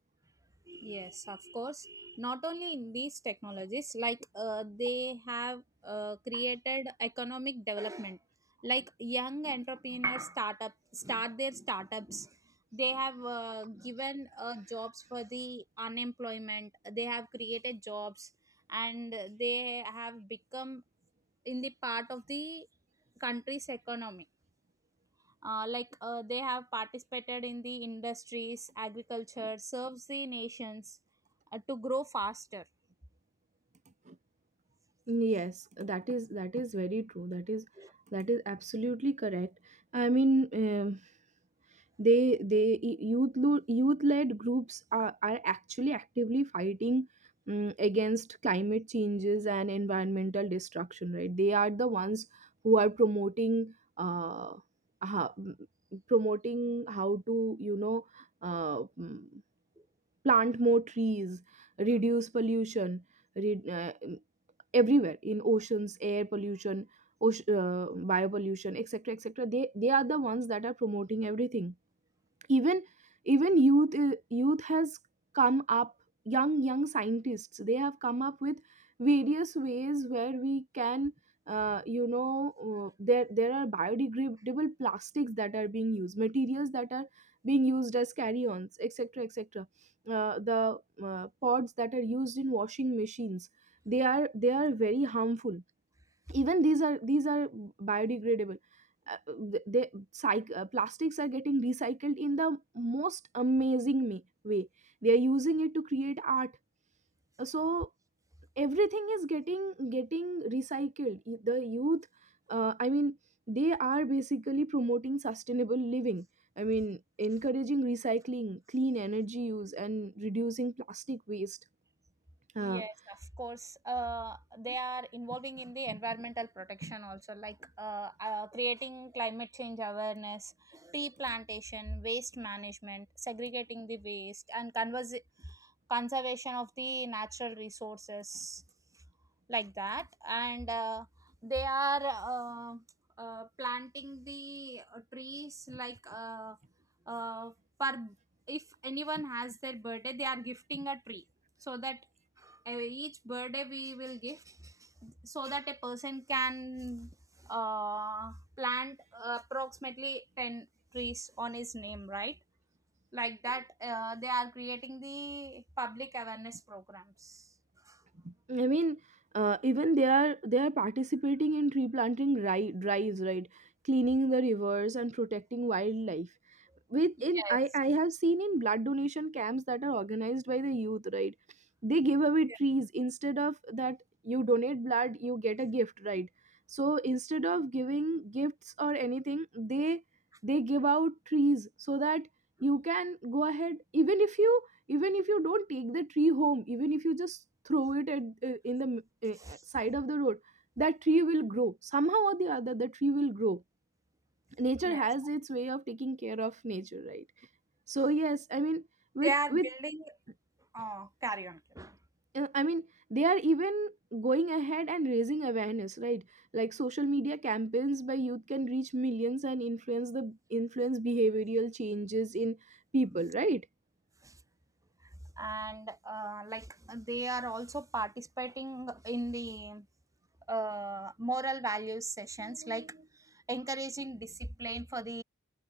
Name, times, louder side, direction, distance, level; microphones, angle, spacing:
voice 1, 0.7-8.2 8.6-12.3 12.7-18.3 18.7-20.8 21.4-22.7 23.2-24.2 25.4-31.0 31.5-32.6 37.8-37.9 122.6-138.6 139.5-141.1 141.4-142.8 143.2-146.6 147.1-147.5 147.8-148.1 148.5-151.2 151.6-152.0 152.4-154.7 155.0-157.1 157.4-160.7 160.9-162.4 163.1-167.4 167.9-168.0 177.3-177.6 182.5-182.6 199.4-199.6 204.8-205.1 209.2-210.1 210.7-212.0 223.0-223.2 224.2-224.3 225.4-229.9 230.5-232.9 233.5-235.2, right 2 dB, 15° right, 3.4 m, -37 dB
voice 2, 35.1-37.6 38.1-41.1 41.7-47.1 47.5-54.6 55.0-55.6 55.9-59.3 60.2-63.0 63.4-64.2 64.7-66.9 67.2-71.7 72.5-75.0 75.3-75.9 76.3-81.1 81.5-93.5 93.9-95.6 96.3-98.6 99.1-106.5 107.4-107.9 108.6-113.2 113.5-116.2 116.6-121.6 122.5-122.9 125.9-126.0 126.8-126.9 168.2-184.0 184.2-186.3 186.7-190.0 190.4-192.3 192.6-200.4 200.8-203.6 204.6-207.5 207.9-208.8 209.1-209.7 212.3-223.7 232.4-233.0, right 2 dB, 30° right, 1.1 m, -30 dB
head